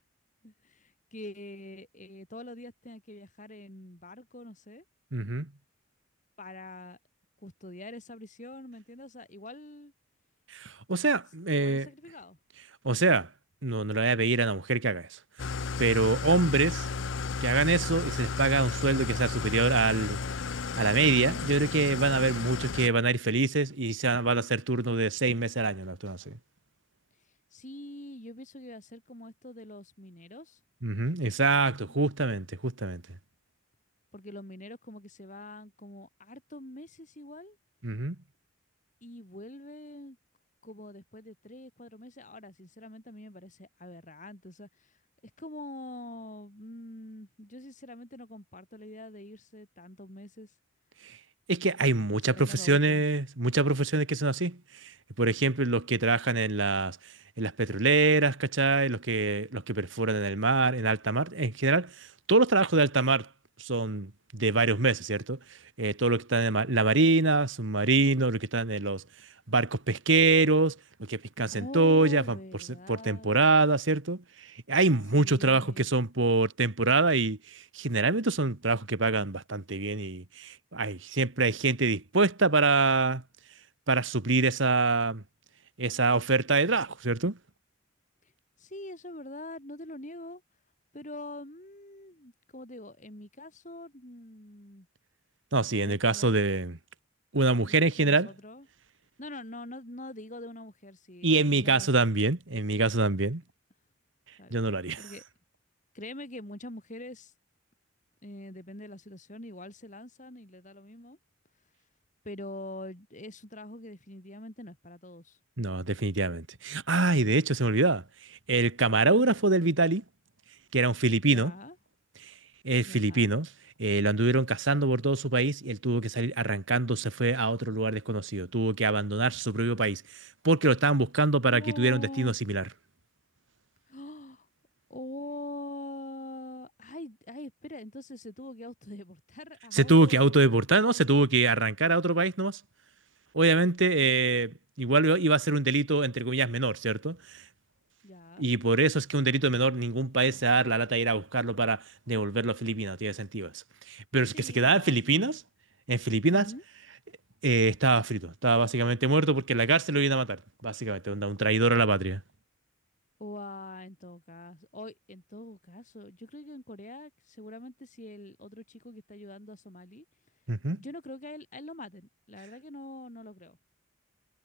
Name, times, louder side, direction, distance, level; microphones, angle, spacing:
voice 1, 0.4-4.8 6.4-7.0 7.4-9.9 11.5-12.4 27.5-30.6 31.8-31.9 34.1-37.6 39.0-40.2 40.6-44.9 45.2-50.5 52.1-53.0 71.5-73.3 75.2-75.9 88.6-90.4 90.9-94.9 95.7-96.3 97.6-98.7 99.2-101.9 104.4-104.6 105.0-105.2 105.9-107.3 108.2-111.2 112.2-115.4 119.0-119.3 121.3-121.8 122.8-123.3 131.5-132.4 133.9-134.5 134.9-140.3 148.0-148.5 154.3-155.3 156.3-156.6 163.2-170.0 170.7-173.6, left 1 dB, 35° left, 4.7 m, -44 dB
voice 2, 5.1-5.5 10.5-11.9 12.8-13.3 13.6-15.1 15.8-16.9 17.4-20.2 20.8-26.3 30.8-33.0 37.8-38.1 51.5-54.6 55.2-57.0 57.4-61.9 62.3-63.3 63.6-65.4 65.8-69.0 69.5-70.7 71.1-72.4 72.9-74.2 74.7-77.4 77.7-83.2 83.9-85.2 85.8-87.4 95.5-96.8 97.3-98.3 101.2-103.4 104.5-105.0 115.6-118.0 118.5-120.0 120.7-121.5 122.6-123.5 123.8-130.0 130.4-132.6 139.7-142.6 143.3-147.2 148.4-153.5 153.9-155.4 155.9-156.5 157.4-162.2 170.5-170.8, right 3 dB, 70° right, 1.8 m, -25 dB
Engine starting / Idling, 15.4-22.9, left 5 dB, 65° left, 0.6 m, -34 dB
head